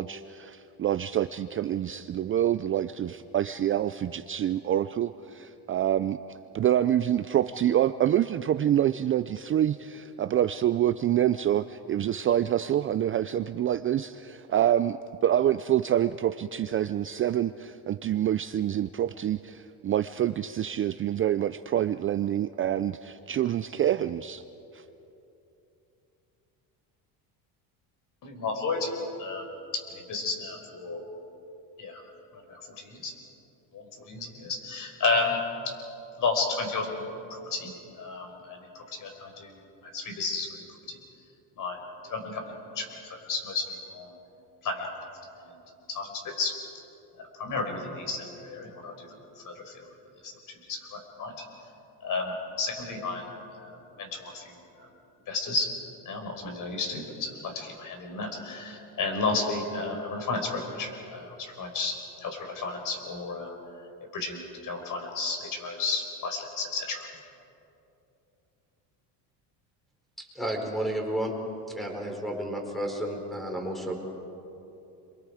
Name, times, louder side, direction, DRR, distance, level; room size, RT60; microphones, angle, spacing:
voice 1, 0.0-24.4 24.7-24.8, right 11 dB, 30° right, 12 dB, 0.4 m, -26 dB
voice 2, 28.2-28.9 29.2-29.5 29.7-31.0 31.8-32.0 32.3-33.1 33.7-35.4 35.6-35.7 36.2-40.6 40.9-41.0 41.6-41.8 42.0-44.2 44.6-44.9 45.9-46.5 47.2-49.1 49.4-49.9 50.2-51.3 52.0-53.3 53.6-54.9 55.3-55.7 56.0-63.6 64.1-67.1, left 3 dB, 50° left, 3 dB, 4.9 m, -32 dB
voice 3, 70.2-71.3 71.7-74.0, right 1 dB, ahead, 1 dB, 4.7 m, -32 dB
30.0 x 24.0 x 5.0 m, 2.9 s
cardioid pair, 110°, 40 cm